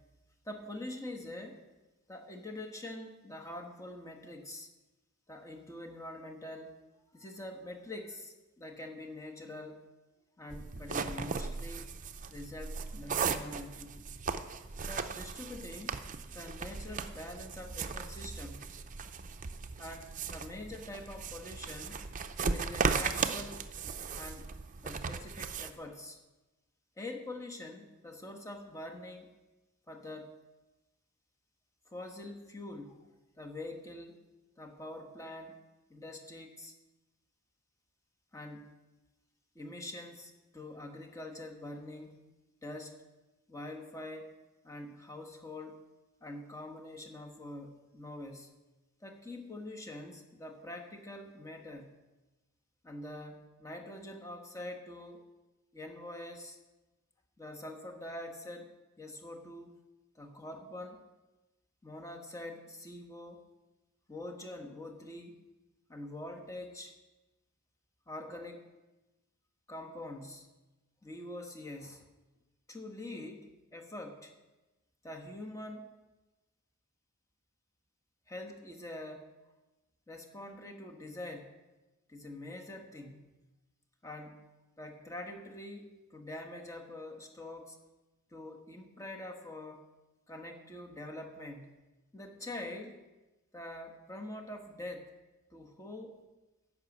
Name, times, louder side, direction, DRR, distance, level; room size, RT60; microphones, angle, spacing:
voice 1, 0.4-1.6 2.1-4.7 5.3-6.8 7.1-9.8 10.4-11.9 12.3-14.1 14.9-16.0 16.3-18.7 19.8-22.0 22.5-23.6 24.1-24.5 24.8-26.2 27.0-29.3 29.9-30.3 31.9-33.0 33.4-34.2 34.6-35.6 35.9-36.7 38.3-38.7 39.5-42.2 42.6-43.0 43.5-44.3 44.6-45.8 46.2-48.5 49.0-51.9 52.8-55.2 55.7-56.6 57.4-59.8 60.1-61.0 61.8-63.4 64.1-65.4 65.9-66.9 68.1-68.6 69.7-70.5 71.0-72.1 72.7-74.3 75.0-75.9 78.3-79.3 80.1-81.5 82.1-83.2 84.0-84.4 84.8-87.8 88.3-89.8 90.3-91.8 92.1-93.0 93.5-95.1 95.5-96.2, left 1 dB, 15° left, 2 dB, 1.2 m, -45 dB
sound 1, 10.5-25.7, right 5 dB, 40° right, 0.6 m, -37 dB
11.5 x 6.1 x 7.9 m, 1.1 s
head